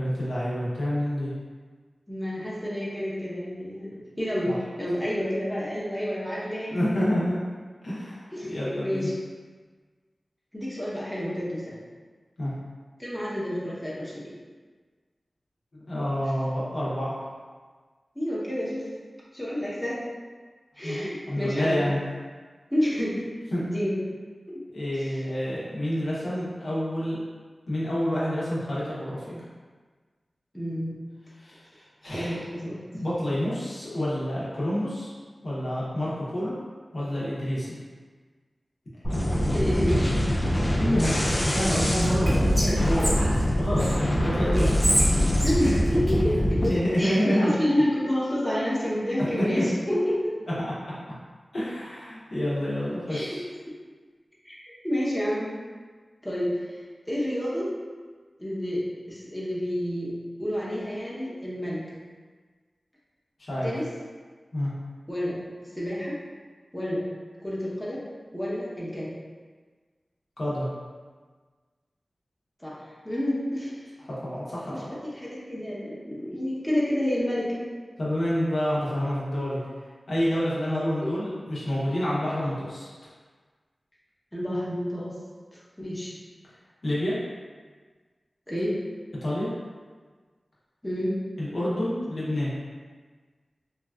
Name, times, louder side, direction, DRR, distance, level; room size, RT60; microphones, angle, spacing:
voice 1, 0.0-1.3 4.4-4.5 6.7-7.4 7.8-9.1 12.4-12.5 15.9-17.2 20.8-22.0 23.5-23.6 24.7-27.2 27.7-29.4 31.4-31.7 32.0-32.4 32.9-35.1 35.4-36.6 36.9-37.8 40.8-41.2 41.4-43.8 44.2-44.9 46.7-47.5 49.4-49.6 51.5-53.4 63.4-63.7 64.5-64.7 70.4-70.7 74.0-74.9 78.0-79.6 80.1-82.9 86.8-87.1 89.2-89.5 91.4-92.5, equal, 65° left, -8 dB, 0.8 m, -28 dB
voice 2, 2.1-6.8 8.3-9.1 10.5-11.7 13.0-14.3 18.1-18.9 19.3-20.1 20.8-21.8 22.7-23.2 23.6-23.9 24.9-25.2 30.5-31.0 32.1-32.8 39.5-40.0 44.6-45.0 45.4-50.4 53.1-53.4 54.4-55.5 56.2-56.8 57.1-57.7 58.4-58.8 59.1-60.1 60.4-61.8 63.6-63.9 65.1-66.2 66.7-67.1 67.4-68.0 68.3-69.1 72.6-73.9 74.7-77.6 81.0-81.1 84.3-85.1 85.8-86.1 88.5-88.8 90.8-91.2, equal, 10° left, -8 dB, 0.8 m, -29 dB
sound 1, 39.0-46.7, equal, 30° left, 0.4 m, -24 dB
Whispering, 42.0-44.0 44.6-46.7, equal, 25° right, 1.0 m, -30 dB
3.2 x 2.4 x 2.3 m, 1.4 s
cardioid pair, 50°, 0 cm